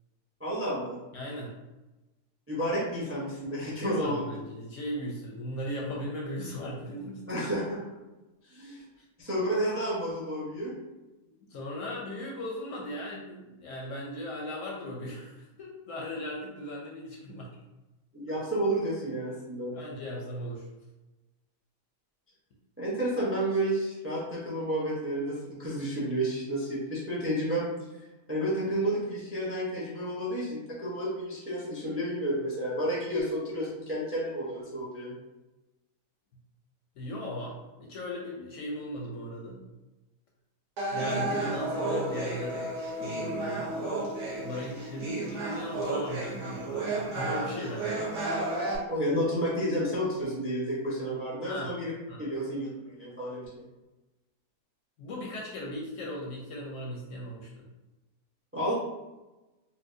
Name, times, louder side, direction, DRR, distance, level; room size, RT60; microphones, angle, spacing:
voice 1, 0.4-1.0 2.5-4.2 7.3-7.8 8.5-8.9 9.2-10.7 18.1-19.7 22.8-27.7 28.3-35.1 48.9-51.9 52.2-53.7 58.5-58.7, right 1 dB, 20° right, -5 dB, 0.4 m, -31 dB
voice 2, 1.1-1.5 3.7-7.2 9.0-9.1 11.3-17.5 19.7-20.7 37.0-39.6 40.9-42.6 43.0-43.9 44.4-48.1 51.4-51.7 52.1-52.2 55.0-57.7, left 1 dB, 65° left, -2 dB, 0.8 m, -37 dB
sound 1, 40.8-48.8, right 2 dB, 55° right, 1.0 m, -32 dB
4.3 x 2.2 x 2.5 m, 1.1 s
omnidirectional pair, 1.6 m